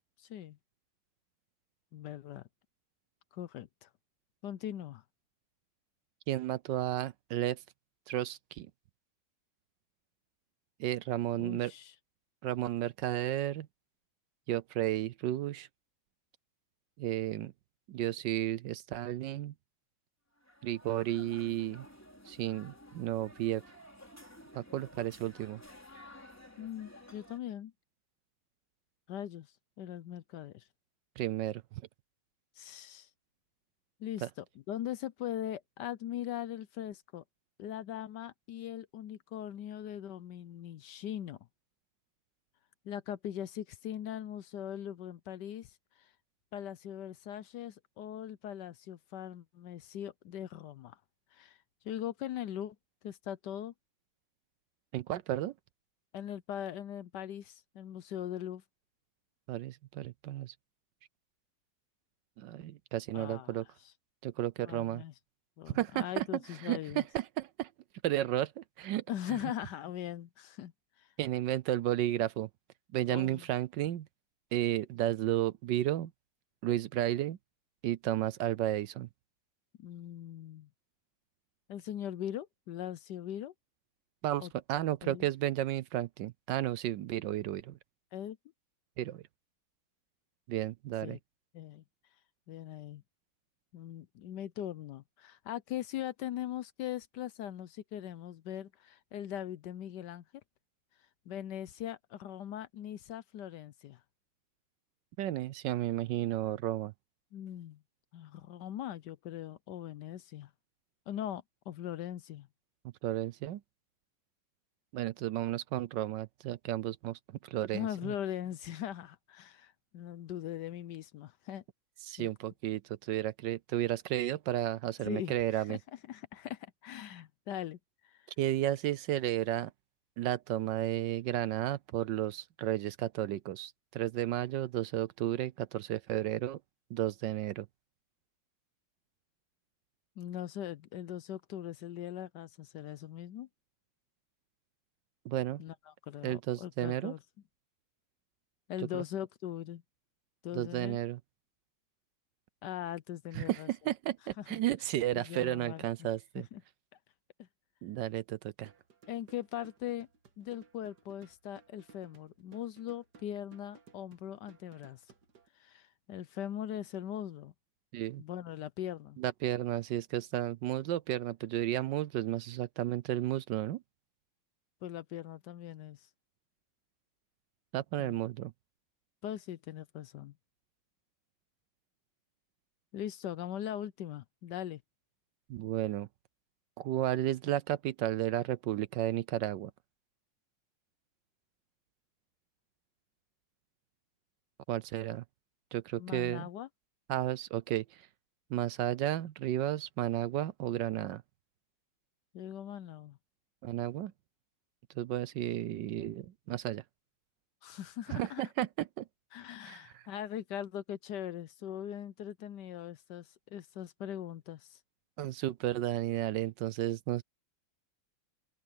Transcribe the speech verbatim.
Sí, verdad, correcto. Continúa. ¿Quién mató a Lev Trotsky? Eh, Ramón, Mer- Ush, Ramón Mercader, Geoffrey Rush, eh, Joseph Stalin, Grigori Zinoviev. Va a colocar ese último. mm, yo también. Rayos, era el mercader. Primero. Ta- Listo. ¿Dónde se puede admirar el fresco La Dama y el Unicornio de Domenichino? La Capilla Sixtina, el Museo del Louvre en París, Palacio de Versalles o el Palacio Farnesio de Roma. Yo digo que en el Louvre, que está todo, ¿En cuál, perdón? en el, pa- en el París, el Museo del Louvre. Parece, parece, parece. Ay, casi no lo Ah, coloco. Yo coloqué Roma. Farnesio, Roma. Ay, tú sí sabías. Por error. Bien. ¿Quién inventó el bolígrafo? Benjamin Oh, Franklin, eh, Laszlo Biro, Luis Braille y Thomas Alva Edison. mm, ¿el señor Viro? ¿Lacio Viro? Vamos ¿O con... Ah, no, creo que el, es Benjamin Franklin. Ah, no, sí, Biro, Biro, Biro, Biro, el? Biro, Biro. Bien, Sí. dale. eh, bien ahí. Mm, Mi turno. ¿A qué ciudad tenemos que desplazarnos si queremos ver el David de Miguel Ángel? Venecia, Roma, Niza, Florencia. Venecia, me imagino, Roma. Mm, Roma, yo creo, o Venecia. O no, o Florencia. Florencia. Bueno, entonces vámonos con Roma, ya que ambos vamos con Florencia. Florencia. No dudé de mí misma. Sí, un poquito, te hubiera cre- te hubieras creído para hacerme Sí. creer a mí. Dale. ¿Qué día se celebra la toma de Granada por los Reyes Católicos? Tres de mayo, doce de octubre, catorce de febrero, dos de enero. No sé, el doce de octubre es el Día de la Raza, ¿será eso mismo? Bueno, No, no el creo. O dos el de enero, catorce. El yo creo, doce de octubre. ¿dos dos de de enero? enero. Ah, entonces tenías razón. Sí era, Ya pero me no marqué. alcanzaste. Dale, te toca. ¿En qué parte del cuerpo está el fémur? ¿Muslo, pierna, hombro, antebrazo? El fémur es el muslo. Sí, Bueno, la pierna. la pierna, si es que está muslo o pierna, pues yo diría muslo, es más exactamente el muslo, ¿no? Pues la pierna también es. Voy a poner mm, muslo. Pues sí, tienes razón. Listo, hagamos la última. Dale. Bueno, ¿cuál es la capital de la República de Nicaragua? ¿Cuál será? Yo creo que... Managua. Ah, es- ok. Masaya, Rivas, Managua o Granada. Yo digo Managua. Managua. Entonces voy a decir Masaya. Ay, Ricardo, qué chévere. Estuvo bien entretenido estas, estas preguntas. Súper, Dani, dale. Entonces nos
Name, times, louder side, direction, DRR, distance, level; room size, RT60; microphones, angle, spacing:
voice 1, 0.2-0.6 1.9-2.4 3.3-3.9 4.4-5.0 11.4-11.9 26.6-27.7 29.1-30.7 32.6-33.1 34.0-37.2 37.6-41.4 42.8-46.1 46.5-51.0 51.3-51.6 51.8-52.8 53.0-53.7 56.1-58.6 63.1-63.6 64.6-65.1 65.6-67.0 69.1-70.7 71.0-71.1 73.1-73.4 79.8-80.7 81.7-83.5 84.4-84.5 85.0-85.3 88.1-88.4 91.0-91.2 91.5-91.8 92.5-93.0 93.7-100.4 101.3-104.0 107.3-107.8 108.1-110.5 111.1-112.5 117.7-121.6 122.2-122.3 125.0-125.8 126.1-127.8 128.0-128.3 140.2-143.5 145.6-147.2 148.7-149.8 150.4-151.0 152.6-153.7 154.4-154.6 155.1-155.9 156.4-156.6 157.4-157.5 159.1-160.1 160.4-165.0 165.6-167.5 168.2-169.2 174.8-176.1 178.0-178.2 179.2-180.3 182.9-184.8 196.0-196.7 202.3-203.2 207.6-208.4 209.3-214.8, left 11 dB, 70° left, 1.1 m, -41 dB
voice 2, 6.3-7.6 8.1-8.7 10.8-11.7 12.4-13.7 14.5-15.7 17.0-17.5 17.9-19.5 20.6-21.8 22.3-23.6 24.5-25.6 31.2-31.8 34.2-34.3 54.9-55.5 59.5-60.5 62.4-63.6 64.2-65.0 65.7-66.3 66.6-67.7 68.0-69.0 69.3-69.4 71.2-72.5 72.9-74.1 74.5-76.1 76.6-77.4 77.8-79.1 84.2-87.8 89.0-89.2 90.5-91.2 105.2-106.9 113.0-113.6 114.9-118.1 122.0-125.8 128.4-129.7 130.2-136.6 136.9-137.7 145.2-145.6 146.2-147.1 148.8-149.0 150.5-151.2 153.3-156.5 157.8-158.7 167.9-168.2 169.2-173.8 177.7-178.5 185.5-186.1 186.8-189.7 194.7-195.2 195.7-196.5 197.1-198.1 198.5-201.2 203.6-204.1 204.9-206.8 208.1-209.0 209.6-210.0 215.2-217.2, right 13 dB, 75° right, 1.2 m, -33 dB
sound 1, 20.4-27.4, left 1 dB, 5° left, 3.4 m, -54 dB
sound 2, 158.6-165.5, right 5 dB, 55° right, 2.1 m, -60 dB
open air
omnidirectional pair, 2.2 m